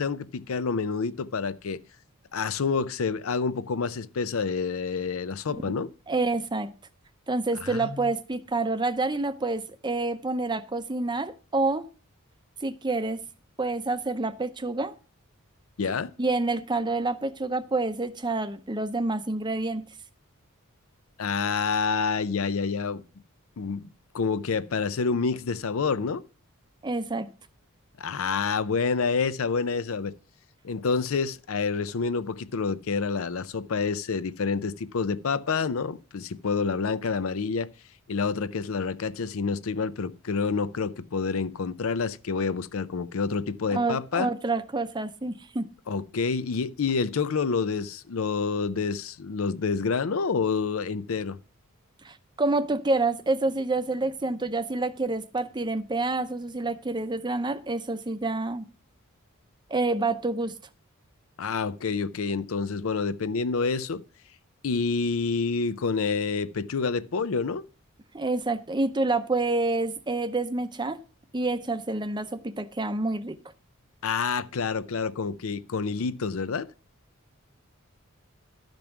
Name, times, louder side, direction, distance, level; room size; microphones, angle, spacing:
voice 1, 0.0-1.8 2.3-5.9 7.6-8.0 15.8-16.1 21.2-23.0 23.6-23.9 24.1-26.2 28.0-30.1 30.6-37.7 38.1-44.3 45.9-51.4 61.4-64.0 64.6-67.6 74.0-76.7, left 5 dB, 70° left, 0.5 m, -28 dB
voice 2, 6.1-6.7 7.3-11.9 12.6-13.2 13.6-14.9 16.2-19.8 26.8-27.3 43.7-45.7 52.0-58.6 59.7-60.5 68.1-71.0 71.3-73.4, right 2 dB, 20° right, 0.6 m, -28 dB
12.0 x 5.3 x 5.9 m
head